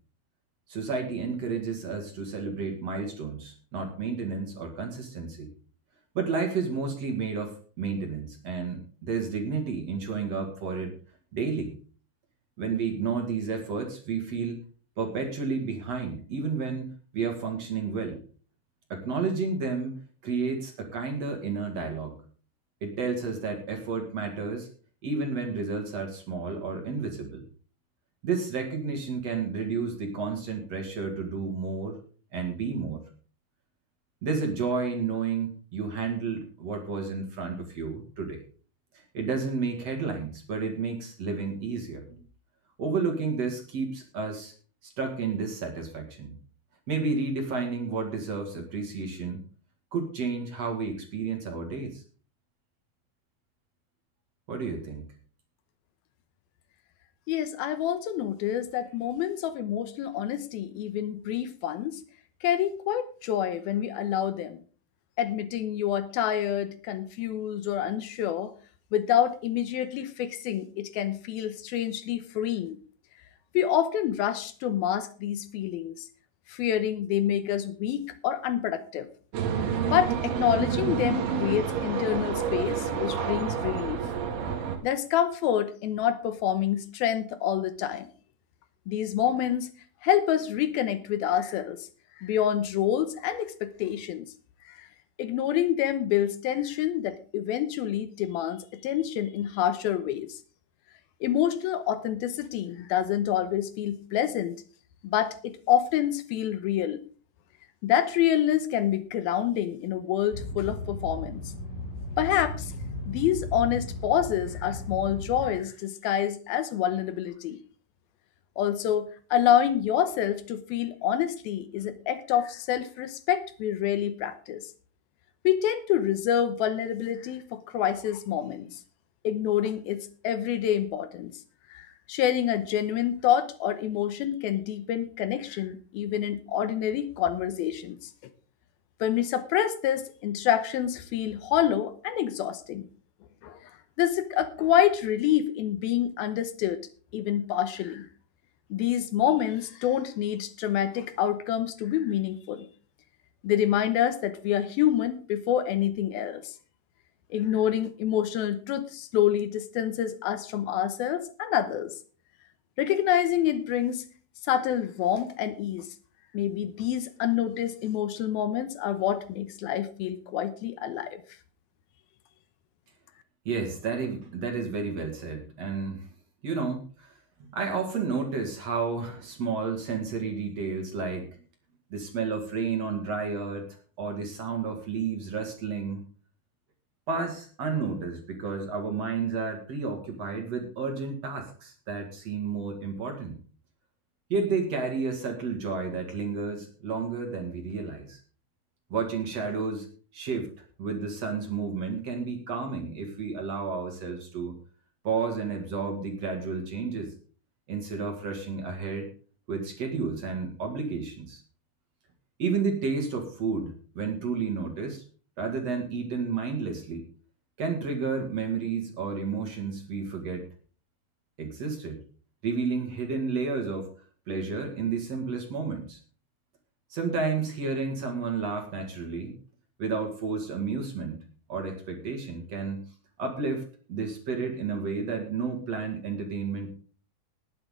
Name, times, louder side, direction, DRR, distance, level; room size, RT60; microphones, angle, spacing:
voice 1, 0.7-5.5 6.1-10.9 11.3-11.7 12.6-14.6 15.0-18.2 18.9-22.1 22.8-24.7 25.0-27.4 28.2-32.0 32.3-33.0 34.2-38.4 38.9-42.2 42.8-44.5 44.8-46.3 46.9-49.4 49.9-52.0 54.5-55.0 173.4-176.1 176.4-177.1 177.5-181.3 181.9-186.0 187.1-193.4 194.3-198.2 198.9-199.9 200.1-200.5 200.8-204.5 205.0-207.1 207.7-209.1 209.5-211.4 212.4-215.0 215.4-217.0 217.6-220.4 221.4-222.0 222.4-223.9 224.3-226.0 226.9-229.4 229.8-231.2 231.5-232.8 233.2-233.6 233.9-236.7, right 5 dB, 45° right, 3 dB, 3.1 m, -31 dB
voice 2, 57.3-62.0 62.4-64.6 65.2-68.5 68.9-72.8 73.5-76.1 76.5-79.1 79.8-84.0 84.8-88.1 88.9-89.7 90.0-91.9 92.2-94.3 94.7-94.9 95.2-100.4 101.2-104.6 105.0-107.0 107.8-111.4 112.2-112.7 113.1-117.6 118.6-124.6 125.4-128.7 129.2-131.3 131.7-138.0 139.0-142.9 143.4-143.6 144.0-146.8 147.1-148.1 148.7-152.7 153.4-156.5 157.3-161.9 162.8-164.1 164.5-165.9 166.3-171.2, left 11 dB, 80° left, 12 dB, 2.7 m, -27 dB
sound 1, 79.3-84.8, right 7 dB, 85° right, 3.7 m, -29 dB
sound 2, 110.3-115.5, left 2 dB, 55° left, 5.0 m, -36 dB
19.5 x 8.3 x 3.8 m, 0.39 s
omnidirectional pair, 4.4 m